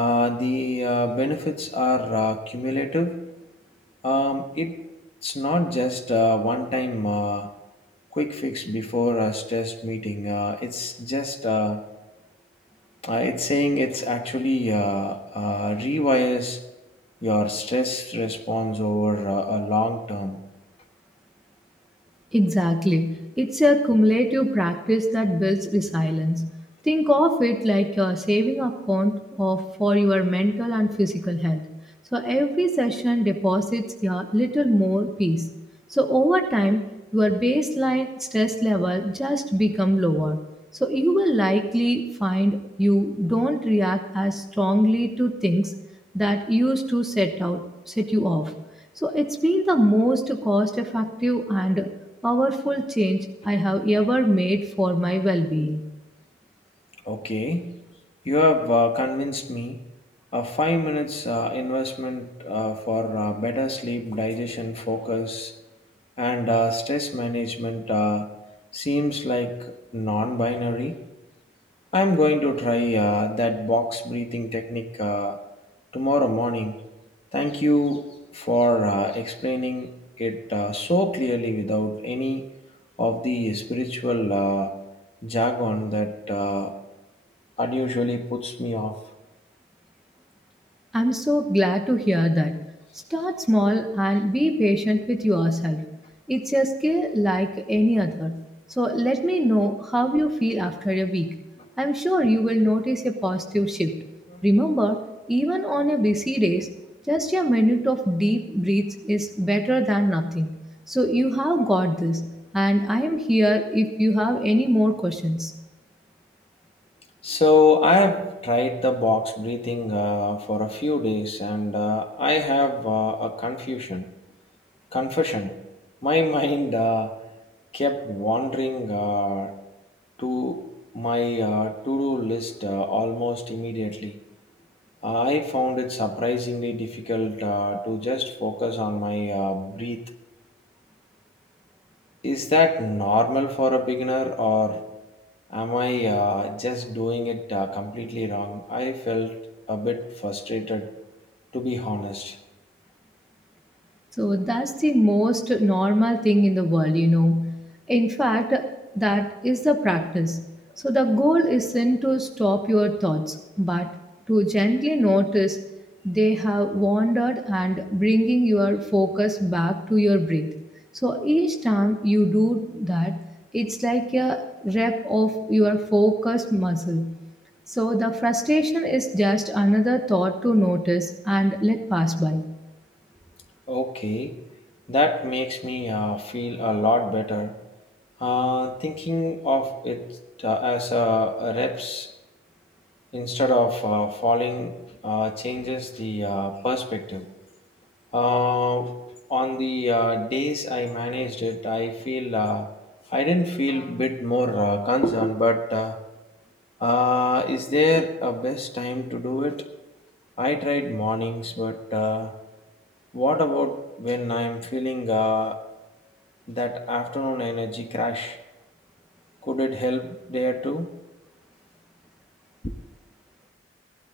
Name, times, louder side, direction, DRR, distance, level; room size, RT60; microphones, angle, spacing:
voice 1, 0.0-3.2 4.0-4.7 5.2-7.5 8.1-11.9 13.0-16.6 17.2-20.4 57.0-57.7 58.2-59.8 60.3-65.5 66.2-68.3 68.7-70.9 71.9-75.4 75.9-76.8 77.3-78.0 78.3-79.9 80.2-82.4 83.0-84.8 85.2-86.7 87.6-89.0 101.6-101.7 104.3-104.4 117.2-124.1 124.9-125.5 126.0-127.1 127.7-129.5 130.2-130.6 130.9-134.2 135.0-140.0 142.2-144.8 145.5-149.3 149.7-150.9 151.5-152.4 183.7-184.3 184.9-187.6 188.2-190.0 190.4-192.1 193.1-194.7 195.0-197.3 198.1-198.9 199.3-202.7 203.1-206.0 206.8-209.6 210.4-212.3 213.1-215.6 216.5-218.4 219.4-220.9 222.6-222.7, left 1 dB, 35° left, 5 dB, 1.3 m, -24 dB
voice 2, 22.3-26.5 26.8-31.6 32.1-35.5 35.9-36.8 37.1-40.4 40.8-45.7 46.1-48.5 49.0-51.9 52.2-55.8 90.9-92.6 93.1-95.8 96.3-98.4 98.8-101.4 101.8-104.0 104.4-105.0 105.3-106.7 107.1-110.5 110.9-115.5 154.2-157.6 157.9-158.7 158.9-160.4 160.8-163.9 164.3-165.6 166.0-170.5 171.0-173.2 173.5-177.2 177.7-182.5, equal, ahead, 3 dB, 1.1 m, -22 dB
16.0 x 12.0 x 4.0 m, 1.1 s
head